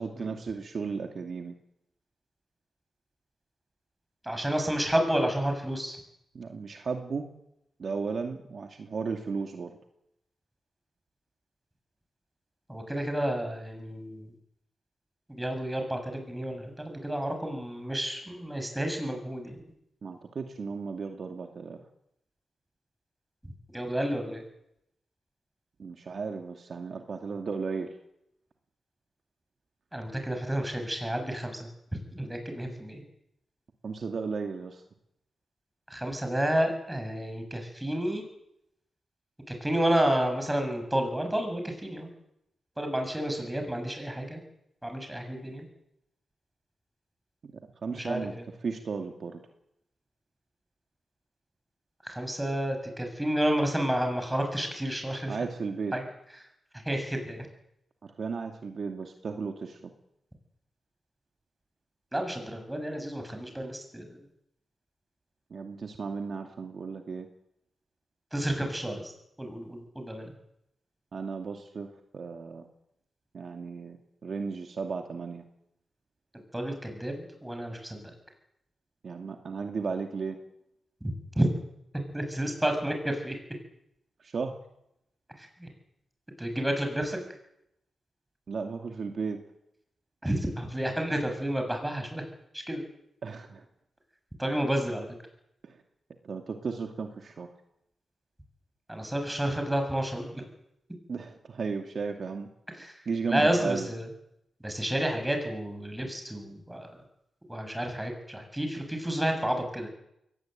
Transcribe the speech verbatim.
احط نفسي في الشغل الاكاديمي. عشان اصلا مش حابه ولا عشان حوار فلوس؟ لا مش حابه ده اولا، وعشان حوار الفلوس برضه. هو كده كده يعني بياخدوا ايه اربعة آلاف جنيه، ولا بياخدوا كده رقم مش ما يستاهلش المجهود يعني. ما اعتقدش ان هم بياخدوا اربعة آلاف. بياخدوا اقل ولا ايه؟ مش عارف، بس يعني اربعة آلاف ده قليل. انا متاكد ان مش هي- مش هيعدي خمسة. متاكد مية في المية. خمسة ده قليل يا اسطى. خمسة ده آه، يكفيني يكفيني وانا مثلا طالب، وانا طالب هو يكفيني اه. طالب ما عنديش اي مسؤوليات، ما عنديش اي حاجه، ما بعملش اي حاجه في الدنيا. مش خمسة ما عارف يعني. تكفيش طالب برضه. خمسة تكفيني لما مثلا ما ما خرجتش كتير الشهر اللي قاعد فات. في البيت. حاجة حاجة كده يعني. حرفيا قاعد في البيت بس بتاكل وتشرب. لا مش الدرجة دي، أنا زيزو ما تخلينيش بقى الناس ت- يا ابني تسمع مني، عارفه انا بقول لك ايه. تصرف كام في الشهر بس. قول قول قول قول بأمانة. انا بصرف آه، يعني رينج سبعة تمانية. أنت راجل كذاب وأنا مش مصدقك. يا عم انا هكدب عليك ليه؟ زيزو بعد ما في إيه؟ في شهر. أنت بتجيب أكلك بنفسك؟ لا باكل في البيت. طب يا عم طب فين ما تبحبحها شوية. مش كده. أنت راجل مبذر على فكرة. طب انت بتصرف كام في الشهر؟ أنا صرف الشهر اللي فات بتاع اتناشر. طيب شايف يا عم، جيش لا يا جنب اسطى حاجة. بس بس شاري حاجات ولبس و... ومش عارف حاجات، مش عارف في في في فلوس راحت في عبط كده.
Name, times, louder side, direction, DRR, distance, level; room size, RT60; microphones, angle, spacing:
voice 1, 0.0-1.5 6.3-7.3 7.8-9.8 20.0-21.8 25.8-27.9 33.8-34.8 47.4-47.5 47.8-48.3 48.6-49.4 55.3-56.0 58.0-59.9 65.5-67.3 71.1-72.7 73.3-75.4 79.0-80.4 84.2-84.6 88.5-89.4 93.2-93.6 95.6-95.8 96.2-97.5 101.1-102.5 102.8-103.9, right 5 dB, 55° right, 4 dB, 2.5 m, -35 dB
voice 2, 4.2-6.0 12.7-14.3 15.3-19.6 23.4-24.4 29.9-33.0 35.9-38.2 39.5-42.1 42.8-44.4 44.8-45.6 47.9-48.4 52.0-55.4 55.9-56.0 56.8-57.5 62.1-64.2 68.3-69.1 69.4-70.3 76.5-78.0 81.0-81.5 82.1-83.4 85.4-85.7 86.4-87.2 90.2-92.2 92.5-92.8 94.4-95.1 98.9-100.4 102.8-103.0 103.3-104.1 104.6-107.0 107.5-109.9, right 1 dB, 10° right, 5 dB, 7.4 m, -30 dB
22.5 x 19.0 x 9.2 m, 0.80 s
cardioid pair, 95°, 0 cm